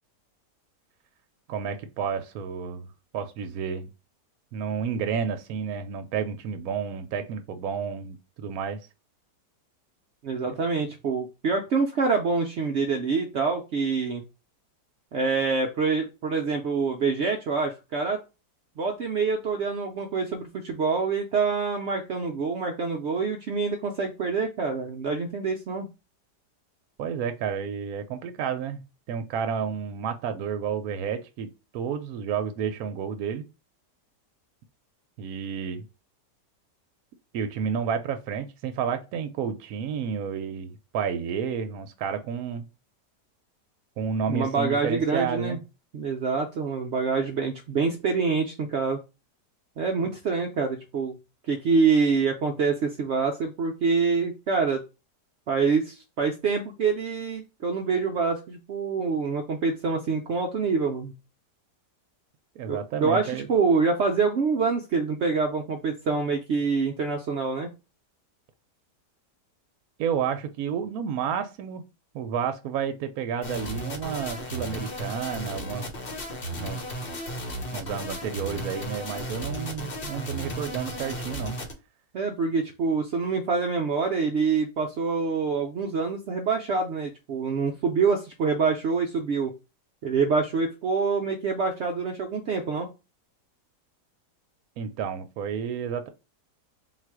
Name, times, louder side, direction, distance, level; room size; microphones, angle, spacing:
voice 1, 1.5-3.9 4.5-8.8 10.5-10.6 27.0-33.4 35.2-35.8 37.3-42.7 44.0-45.6 62.6-63.5 70.0-71.8 72.1-75.9 76.5-76.8 77.7-81.6 94.8-96.1, right 7 dB, 70° right, 0.9 m, -31 dB
voice 2, 10.2-14.2 15.1-18.2 18.8-25.9 44.3-45.6 45.9-49.0 49.8-51.2 51.5-54.8 55.5-61.1 62.7-67.7 82.1-89.5 90.0-92.9, right 4 dB, 90° right, 0.6 m, -26 dB
sound 1, 73.4-81.7, equal, 45° left, 0.9 m, -34 dB
3.8 x 2.4 x 4.6 m
omnidirectional pair, 1.8 m